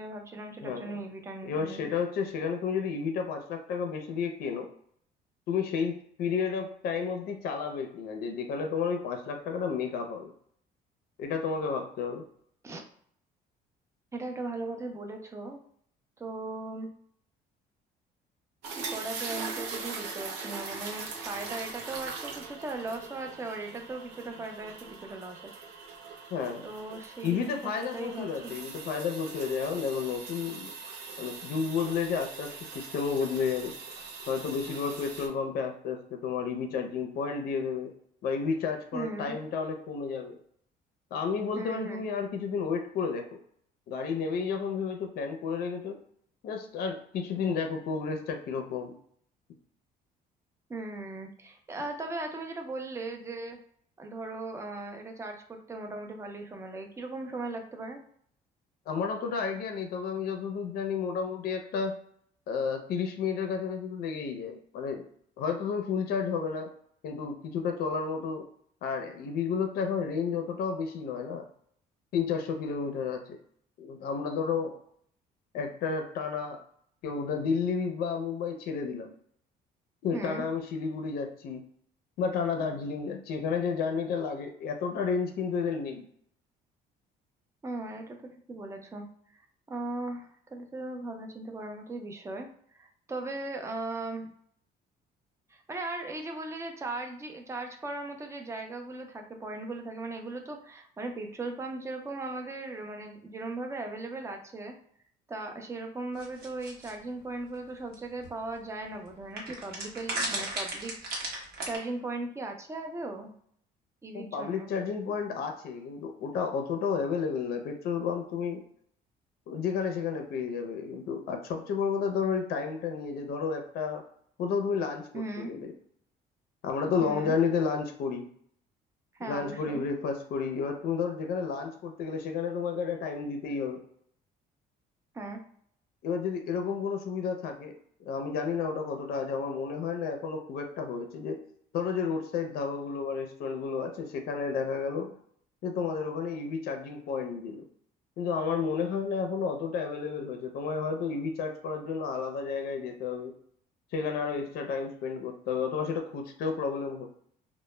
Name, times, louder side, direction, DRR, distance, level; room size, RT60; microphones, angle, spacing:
voice 1, 0.0-1.9 12.6-12.8 14.1-15.6 16.2-16.9 18.9-24.7 25.0-25.4 26.6-28.5 38.9-39.4 41.6-42.1 50.7-53.6 54.0-58.0 80.1-80.4 87.6-88.2 88.5-89.1 89.3-94.3 95.5-104.7 105.3-110.9 111.6-113.3 114.0-114.7 125.1-125.5 127.0-127.3 129.1-129.8 135.1-135.4, right 2 dB, 15° right, 4 dB, 0.4 m, -38 dB
voice 2, 0.6-1.0 1.4-4.7 5.5-10.3 11.2-12.2 26.3-26.7 27.2-30.7 31.2-33.8 34.3-37.9 38.2-40.4 41.1-43.4 43.9-46.0 46.4-48.9 58.9-61.9 62.5-65.1 65.4-66.7 67.0-68.5 68.8-71.5 72.1-73.4 73.8-74.8 75.5-76.6 77.0-79.1 80.0-81.7 82.2-86.1 114.1-118.6 119.5-124.0 124.4-125.7 126.6-128.3 129.2-133.8 136.0-137.7 138.0-141.4 141.7-145.1 145.6-147.6 148.2-153.3 153.9-157.1, left 5 dB, 65° left, 5 dB, 0.5 m, -31 dB
sound 1, 18.6-35.3, right 4 dB, 90° right, 0.5 m, -41 dB
plastic seaweed container, 106.2-106.9 107.9-108.0 108.2-108.3 109.4-111.8, right 2 dB, 65° right, 0.9 m, -34 dB
2.1 x 2.0 x 3.1 m, 0.64 s
cardioid pair, 110°, 17 cm